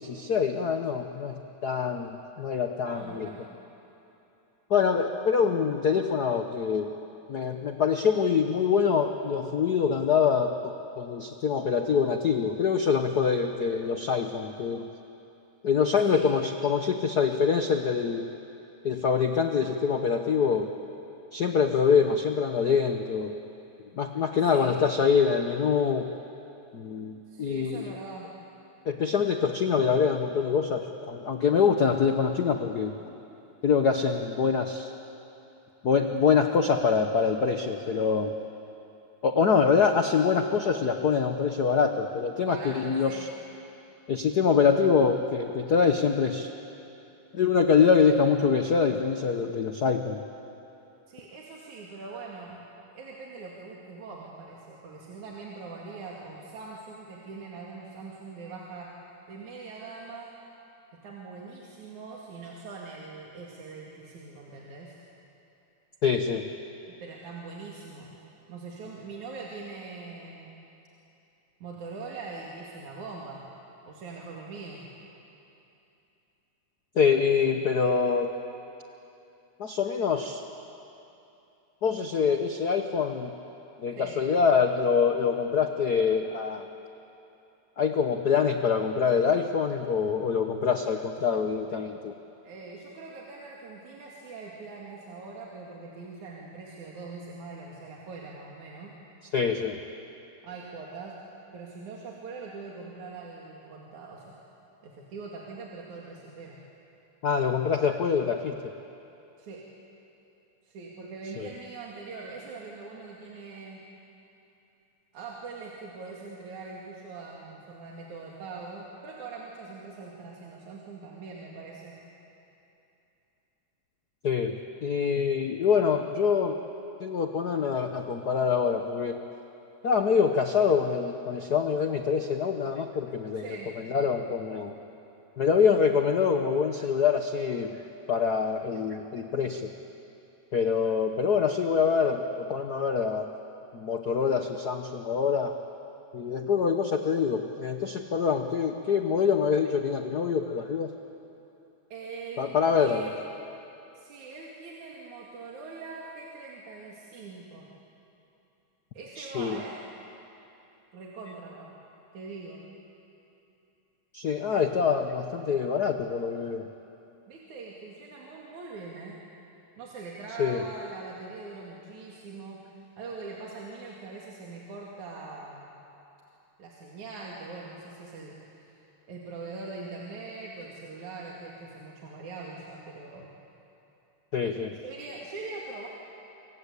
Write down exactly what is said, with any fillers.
dieciséis, ah, no, no es tan, no era tan viejo. Bueno, era un teléfono que me, me pareció muy, muy bueno lo fluido que andaba con, con el sistema operativo nativo. Creo que eso es lo mejor de, de los iPhones, que en los años como, como existe esa diferencia entre el, el fabricante del sistema operativo, siempre hay problemas, siempre anda lento. Más, más que nada cuando estás ahí en el menú. Y especialmente estos chinos que le agregan un montón de cosas. Aunque me gustan los teléfonos chinos porque creo que hacen buenas, buen, buenas cosas para, para el precio. Pero, o, o no, en realidad hacen buenas cosas y las ponen a un precio barato. Pero el tema es que los, el sistema operativo que, que trae siempre es de una calidad que deja mucho que desear a diferencia de, de los iPhones. Sí, eso sí, pero bueno, es depende de lo que busques vos, me parece. Porque si yo también probaría con Samsung, que tienen algunos Samsung de baja, de media gama, que están buenísimos y no son el ese veinticinco, ¿entendés? Sí, sí. Pero están buenísimos. No sé, yo, mi novio tiene Motorola y es una bomba. O sea, mejor que el mío. Sí, pero más o menos, vos ese, ese iPhone de casualidad lo, lo compraste, a, ¿hay como planes para comprar el iPhone o, o lo compras al contado directamente? Eh, yo creo que acá en Argentina sí hay planes ahora, pero porque te inflan el precio de dos veces más de lo que sale afuera, más o menos. Sí, sí. Hay cuotas, pero si no, yo afuera lo tuve que comprar al contado, o sea, efectivo, tarjeta, pero todo el precio cero. Ah, lo compraste afuera y lo trajiste. Sí, sí, porque venía sí. El mío anterior. Eso es lo bueno que tiene Apple, es que podés entregar incluso a forma de método de pago. Creo que ahora muchas empresas lo están haciendo, Samsung también me parece. Sí, y, y bueno, yo tengo que ponerme a, a comparar ahora, porque estaba medio casado con el, con el Xiaomi Redmi trece Note, nada más porque me lo sí. recomendaron como... Me lo habían recomendado como buen celular así para el, el precio. Pero, pero bueno, sí voy a ver, voy a ponerme a ver a Motorola y Samsung ahora. Y después cualquier cosa te digo. Entonces, perdón, ¿qué, qué modelo me habías dicho que tenía tu novio por las dudas? Eh, para, para ver. Sí, él tiene el Motorola G treinta y cinco. Ese sí. Va, recontra, te digo. Sí, ah, estaba bastante barato por lo que veo. Viste, funciona muy, muy bien, ¿eh? No se le traba, sí. La batería dura muchísimo. Algo que le pasa al mío es que a veces se me corta la señal, que bueno, no sé si es el, el proveedor de internet o el celular, o que esto son muchas variables, ¿sabes? Pero... Sí, sí. Yo iría, yo iría a probar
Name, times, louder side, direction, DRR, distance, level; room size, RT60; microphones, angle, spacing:
voice 1, 0.0-3.3 4.7-6.9 7.3-14.9 15.6-18.3 18.8-20.7 21.3-23.3 23.9-26.1 26.7-27.9 28.8-32.9 33.6-34.9 35.8-38.3 39.2-43.3 44.1-46.5 47.3-50.2 66.0-66.5 76.9-78.3 79.6-80.4 81.8-83.3 83.8-86.7 87.8-92.2 99.3-99.8 107.2-108.6 111.4-111.5 124.2-126.6 127.0-129.2 129.8-134.7 135.4-137.8 138.1-139.7 140.5-143.3 143.7-145.6 146.1-150.9 152.4-153.1 159.2-159.6 164.1-166.7 170.4-170.6 184.3-184.8, left 6 dB, 75° left, 6 dB, 0.9 m, -25 dB
voice 2, 2.8-3.4 16.1-16.3 24.4-24.8 27.3-28.3 42.4-43.3 51.1-52.6 52.9-58.9 59.3-60.3 61.0-65.0 66.7-68.2 68.5-70.5 71.6-73.5 73.9-74.9 83.9-84.2 92.4-99.0 100.4-101.2 101.5-104.4 104.8-106.6 109.4-109.7 110.6-113.8 115.1-122.0 133.3-133.7 151.9-153.1 154.0-157.7 158.9-159.8 160.9-161.7 162.1-162.6 167.3-169.2 169.8-175.7 176.6-178.8 179.1-183.3 184.7-185.9, right 4 dB, 85° right, -3 dB, 3.7 m, -42 dB
27.0 x 24.5 x 8.3 m, 2.9 s
omnidirectional pair, 3.3 m